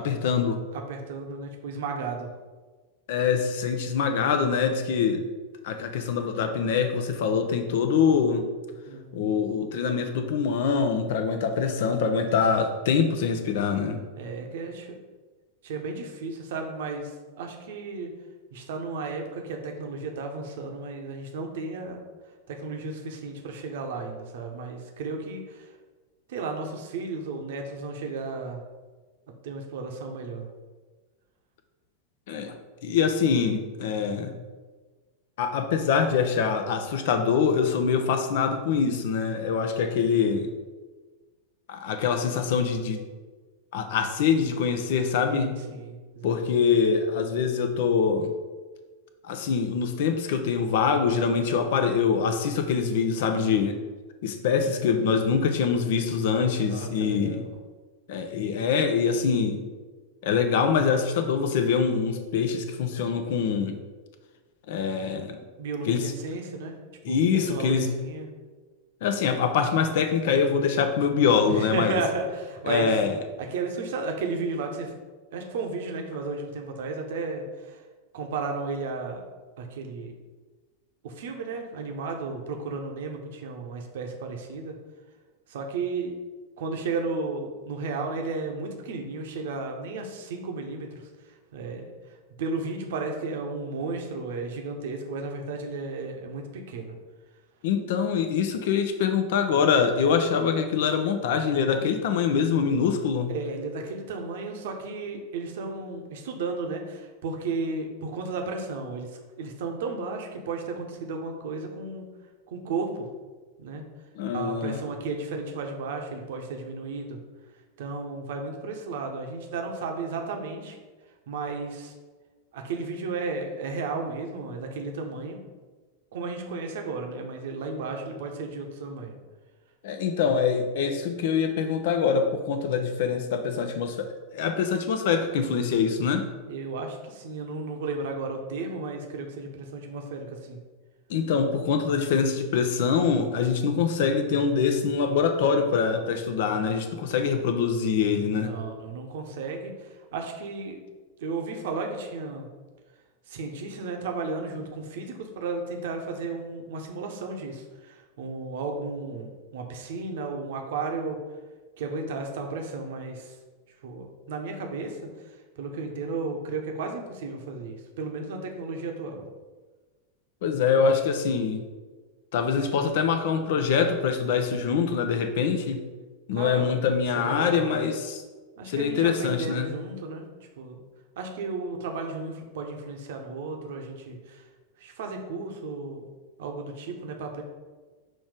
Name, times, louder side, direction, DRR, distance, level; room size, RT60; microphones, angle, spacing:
voice 1, 0.0-0.6 3.1-5.2 5.6-8.5 9.1-14.0 32.3-32.6 32.8-34.3 35.4-40.5 41.7-43.1 43.7-45.5 46.2-48.3 49.2-53.8 54.2-57.4 58.1-59.6 60.2-63.8 64.7-65.4 65.9-66.0 67.0-67.9 69.0-72.0 72.7-73.1 97.6-103.3 114.2-114.8 129.8-136.3 141.1-148.5 170.4-171.6 172.3-175.8 176.3-178.2 178.7-179.7, left 6 dB, 55° left, 7 dB, 0.6 m, -24 dB
voice 2, 0.7-2.3 8.9-9.2 14.2-14.9 15.6-18.1 18.5-22.0 22.5-25.8 26.3-28.6 29.4-30.5 45.3-46.5 56.6-57.5 65.6-66.7 67.1-68.3 71.4-73.0 73.4-75.0 75.3-77.8 78.1-79.2 79.6-80.1 81.0-84.7 85.5-86.2 86.6-97.0 103.3-112.1 112.5-113.1 113.6-113.8 114.3-117.2 117.8-120.8 121.3-121.9 122.5-125.4 126.1-129.1 136.5-140.6 148.2-150.8 151.2-152.5 153.3-161.2 161.8-163.4 163.8-169.3 176.3-176.8 177.1-177.7 178.6-180.2 180.6-180.8 181.2-184.5 184.8-186.0 186.4-187.4, right 3 dB, 55° right, 3 dB, 0.9 m, -34 dB
6.3 x 3.1 x 5.0 m, 1.3 s
figure-of-eight pair, 90°, 0 cm